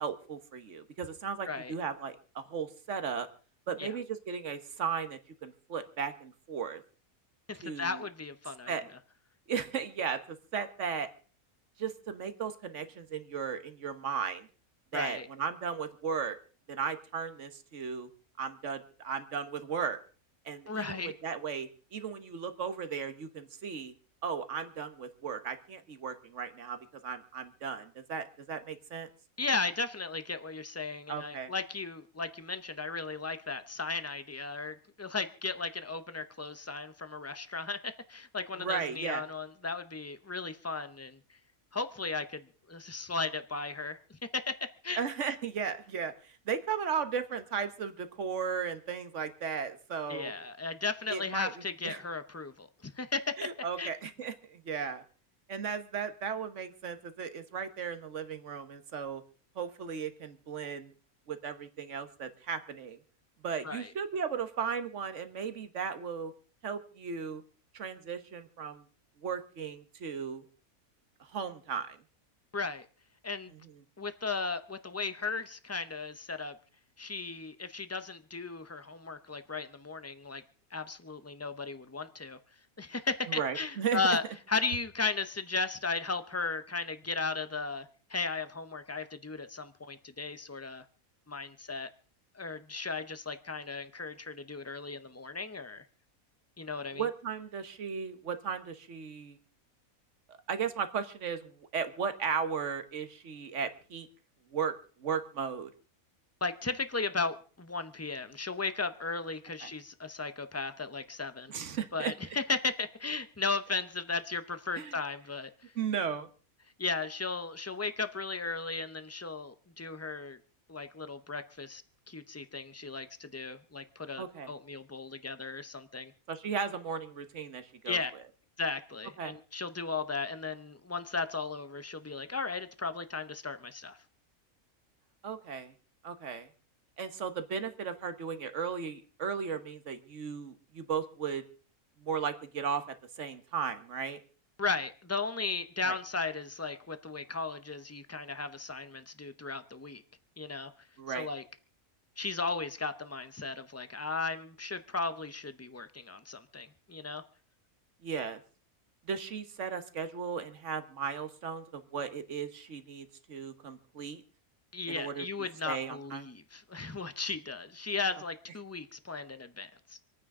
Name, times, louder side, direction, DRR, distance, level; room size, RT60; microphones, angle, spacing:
voice 1, 0.0-3.3 3.7-6.8 7.6-8.0 8.7-8.8 9.5-11.1 11.8-14.5 14.9-16.4 16.7-18.1 18.4-20.0 20.4-23.9 24.2-29.1 31.1-31.5 38.6-39.2 45.0-50.3 51.1-51.5 51.8-52.0 53.4-55.0 55.5-59.2 59.5-60.9 61.3-63.0 63.4-66.3 66.6-67.4 67.7-68.8 69.2-70.4 71.2-72.0 83.3-84.0 96.9-99.4 100.5-104.1 104.5-104.7 105.0-105.7 109.6-109.7 111.5-112.1 114.7-115.0 115.7-116.3 124.2-124.5 126.3-128.0 129.2-129.3 135.2-135.7 136.0-136.5 137.0-141.4 142.0-142.8 143.2-144.2 145.8-145.9 151.0-151.3 158.0-158.4 159.1-164.2 164.9-165.2 165.6-166.2, right 6 dB, 55° right, 10 dB, 1.4 m, -36 dB
voice 2, 7.5-8.7 14.9-15.3 20.7-21.1 29.4-41.2 41.7-45.0 50.1-53.5 53.8-53.9 63.6-63.9 72.5-72.8 73.2-73.5 74.0-76.5 77.0-80.4 80.7-82.4 82.8-90.8 91.3-91.9 92.3-95.8 96.6-97.1 106.4-111.5 111.9-115.5 116.8-120.4 120.7-126.1 127.9-128.1 128.6-134.0 144.6-150.0 150.4-150.7 151.1-151.4 152.2-157.2 164.7-169.7, left 4 dB, 20° left, 11 dB, 0.5 m, -36 dB
26.5 x 9.4 x 3.7 m, 0.40 s
omnidirectional pair, 1.5 m